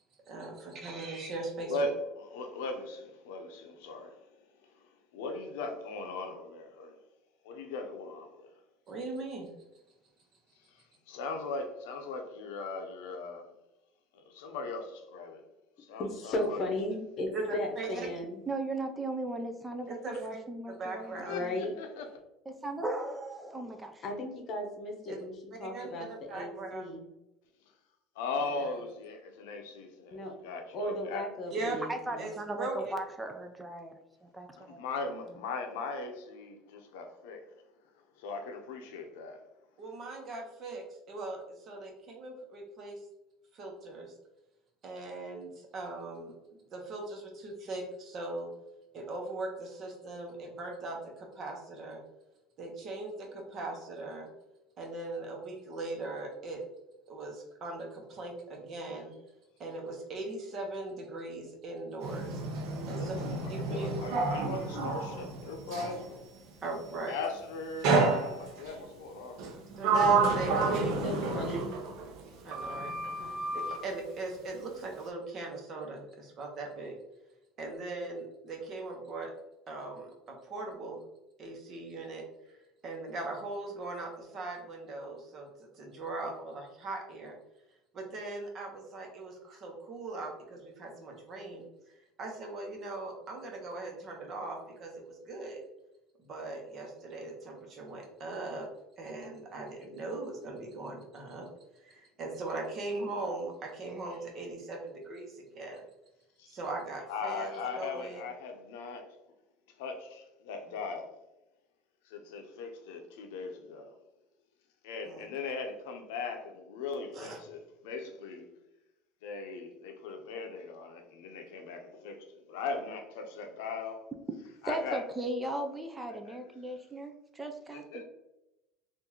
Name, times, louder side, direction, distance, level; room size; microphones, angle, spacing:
voice 1, 0.3-1.8 8.9-9.5 16.4-16.5 17.3-18.1 19.9-20.4 20.7-21.4 25.1-25.2 25.6-26.8 28.4-28.6 31.5-31.8 32.2-32.3 32.6-32.9 39.8-43.0 43.5-44.1 44.8-46.3 46.7-48.5 48.9-52.0 52.6-54.3 54.8-56.6 57.1-59.2 59.6-62.4 62.9-63.1 63.5-63.9 66.6-67.2 69.8-71.4 72.4-72.9 73.5-76.9 77.6-79.3 79.7-81.0 81.4-82.6 82.8-87.4 87.9-91.7 91.9-95.6 96.2-98.7 99.0-101.5 101.8-105.8 106.5-108.2 115.0-115.3 117.1-117.4, right 2 dB, 45° right, 1.0 m, -39 dB
voice 2, 1.7-4.3 4.6-7.0 7.4-8.6 10.7-13.5 14.1-15.4 15.8-16.6 21.2-22.1 28.1-31.3 34.6-37.5 38.2-39.4 62.9-66.3 67.1-69.6 103.0-103.1 106.4-106.6 107.1-109.2 109.7-111.2 112.0-113.9 114.8-118.5 119.2-124.0 124.6-125.0 126.2-126.4 127.7-128.0, left 3 dB, 85° left, 0.6 m, -39 dB
voice 3, 16.0-18.4 21.2-21.7 24.0-27.1 30.1-30.3 30.7-32.3 70.4-71.7, left 1 dB, 50° left, 0.8 m, -36 dB
voice 4, 18.5-21.5 22.5-24.0 31.9-34.8 124.6-128.0, right 2 dB, 15° right, 0.4 m, -37 dB
Sliding door, 62.0-66.0 67.8-68.7 69.4-72.3 72.5-73.8, right 4 dB, 65° right, 0.7 m, -30 dB
3.6 x 2.5 x 2.9 m
supercardioid pair, 110°, 0 cm